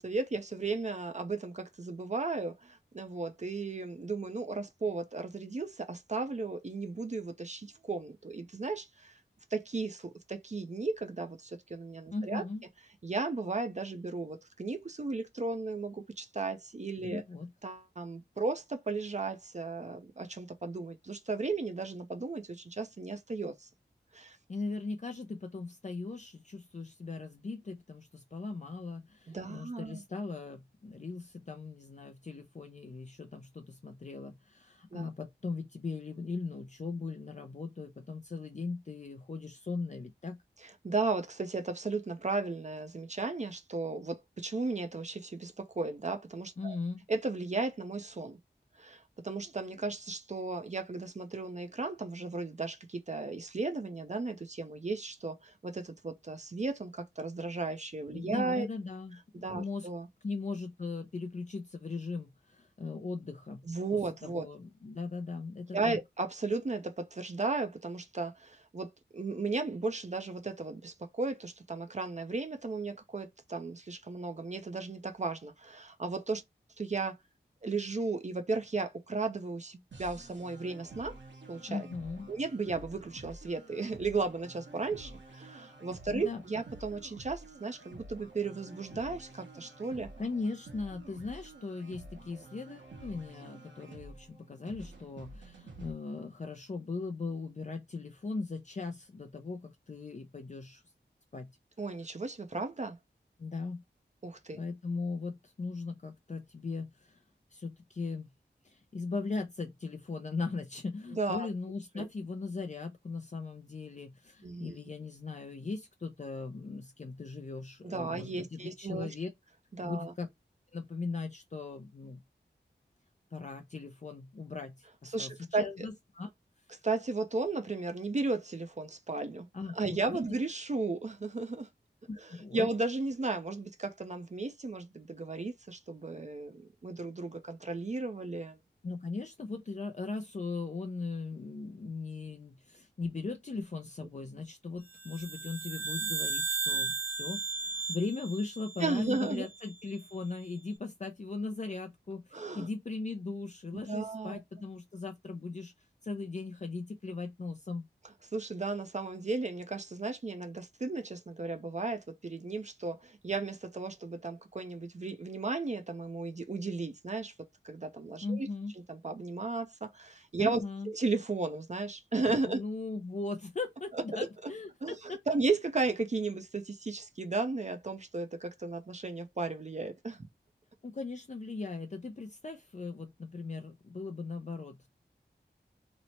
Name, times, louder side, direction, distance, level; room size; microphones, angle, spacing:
voice 1, 0.0-9.2 9.5-12.4 13.0-17.2 17.6-23.7 24.1-24.4 29.3-30.0 34.9-35.1 40.6-46.8 47.1-48.4 48.8-58.7 59.4-60.1 63.6-64.5 65.7-76.4 76.8-77.2 77.6-81.2 81.5-81.9 82.3-90.1 101.8-103.0 104.2-104.6 111.1-111.5 112.0-112.1 114.4-114.8 117.8-119.1 119.7-120.1 125.0-125.6 126.8-129.5 129.7-131.7 132.2-138.6 148.8-149.5 152.3-152.7 153.7-154.4 158.3-167.3 167.6-168.5 168.9-172.6 173.9-174.5 174.8-180.3, right 3 dB, 40° right, 0.5 m, -35 dB
voice 2, 12.1-12.6 17.0-17.5 24.5-40.4 46.6-47.0 58.1-59.9 60.2-63.6 63.9-66.0 81.7-82.3 86.1-86.4 90.2-100.8 101.3-101.5 103.4-103.8 104.6-107.2 107.5-108.3 108.6-119.3 119.8-120.3 120.7-122.2 123.3-126.3 129.5-130.2 132.1-132.7 138.8-155.7 156.0-157.9 168.2-168.7 170.4-170.9 172.5-175.2 180.8-185.0, left 3 dB, 40° left, 0.5 m, -39 dB
sound 1, 79.9-95.9, right 2 dB, 80° right, 1.0 m, -50 dB
sound 2, 144.9-149.5, right 4 dB, 10° right, 0.8 m, -35 dB
3.0 x 2.0 x 4.0 m
wide cardioid pair, 70°, 19 cm